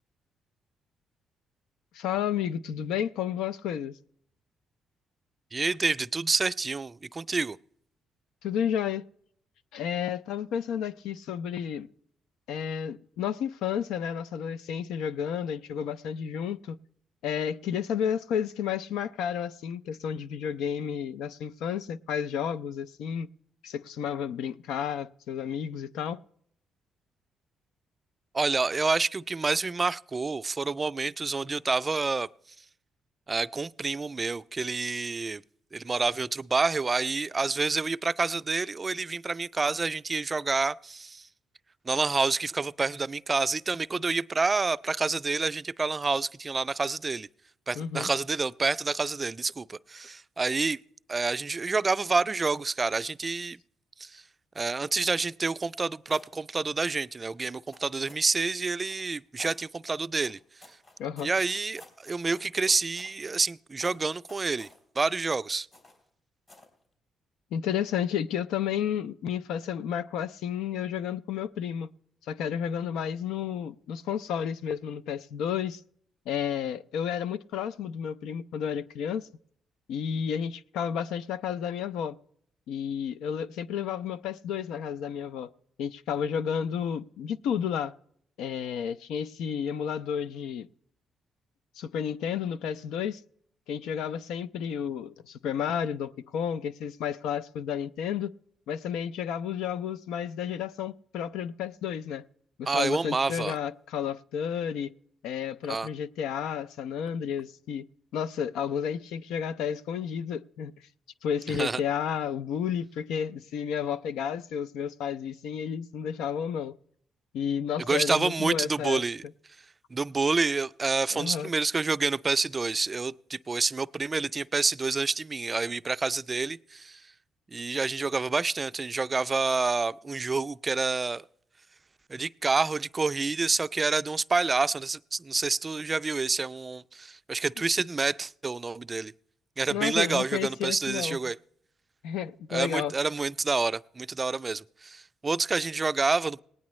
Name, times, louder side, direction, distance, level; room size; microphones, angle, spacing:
voice 1, 1.9-4.0 8.4-9.0 9.7-11.9 12.5-16.8 17.2-23.3 23.6-26.2 47.7-48.1 61.0-61.3 67.5-71.9 72.3-75.8 76.3-79.3 79.9-82.2 82.7-85.5 85.8-87.9 88.4-90.7 91.8-93.2 93.7-98.3 98.7-102.3 102.6-104.9 105.2-107.9 108.1-110.7 111.2-116.7 117.3-119.0 121.1-121.5 139.7-141.2 142.0-142.9, left 8 dB, 85° left, 0.4 m, -31 dB
voice 2, 5.5-7.6 28.3-32.3 33.3-35.4 35.7-41.2 41.9-47.3 47.7-50.8 51.1-53.6 54.0-54.2 54.6-60.4 61.2-64.7 65.0-65.7 102.7-103.6 105.7-105.9 111.5-111.8 117.9-119.2 119.9-127.0 127.5-131.2 132.1-139.1 139.6-141.4 142.5-146.4, right 4 dB, 30° right, 0.3 m, -28 dB
sound 1, 54.5-55.3 55.6-56.3 56.8-57.0 57.7-58.3 58.9-59.6 60.2-63.5 63.8-64.8 65.7-66.1 66.5-66.8, left 2 dB, 40° left, 3.4 m, -54 dB
18.5 x 9.6 x 3.1 m
cardioid pair, 90°, 0 cm